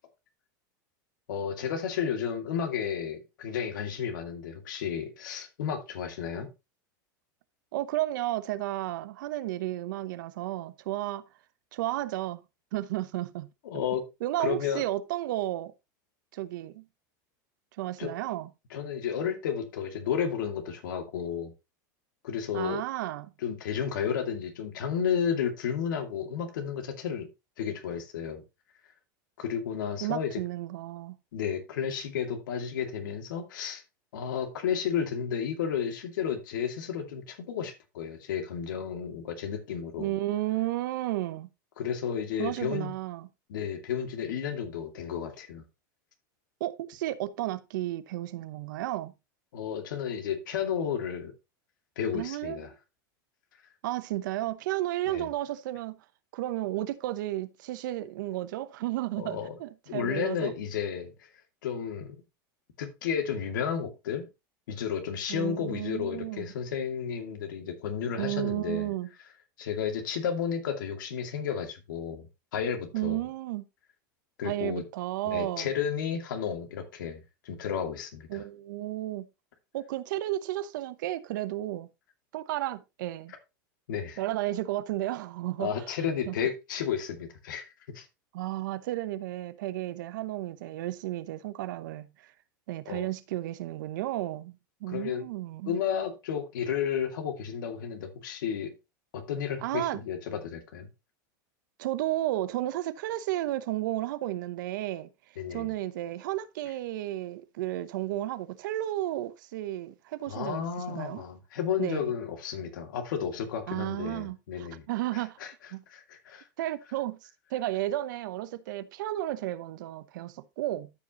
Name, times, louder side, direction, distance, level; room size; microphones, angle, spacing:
voice 1, 1.3-6.5 13.6-14.0 14.4-14.8 18.0-18.1 18.7-21.5 22.2-22.8 23.4-27.3 27.6-28.4 29.4-30.4 31.3-33.8 34.1-40.1 41.8-42.9 43.5-45.6 49.5-51.3 52.0-52.7 55.1-55.3 59.2-59.6 59.9-61.3 61.6-62.2 62.8-64.3 64.7-68.9 69.6-73.2 74.4-74.8 75.2-78.4 83.9-84.2 85.6-88.1 92.9-93.1 94.9-95.3 95.7-98.7 99.1-100.9 105.4-105.7 110.3-114.9 115.1-115.5 115.9-116.4, left 7 dB, 85° left, 2.4 m, -32 dB
voice 2, 7.7-11.2 11.7-12.4 12.7-13.5 14.2-15.7 16.3-16.9 17.8-18.5 22.5-23.3 30.0-31.2 40.0-41.5 42.4-43.3 46.6-49.1 52.1-52.7 53.8-56.0 56.3-60.5 65.3-66.5 68.2-69.1 72.9-73.6 74.4-75.7 78.3-79.3 79.7-81.9 82.3-83.3 84.2-85.9 86.3-86.4 88.3-92.3 92.7-95.8 99.6-100.0 101.8-111.2 111.8-112.1 113.7-115.4 115.7-115.8 116.6-120.9, right 15 dB, 75° right, 0.8 m, -33 dB
13.5 x 5.4 x 2.9 m
supercardioid pair, 120°, 10 cm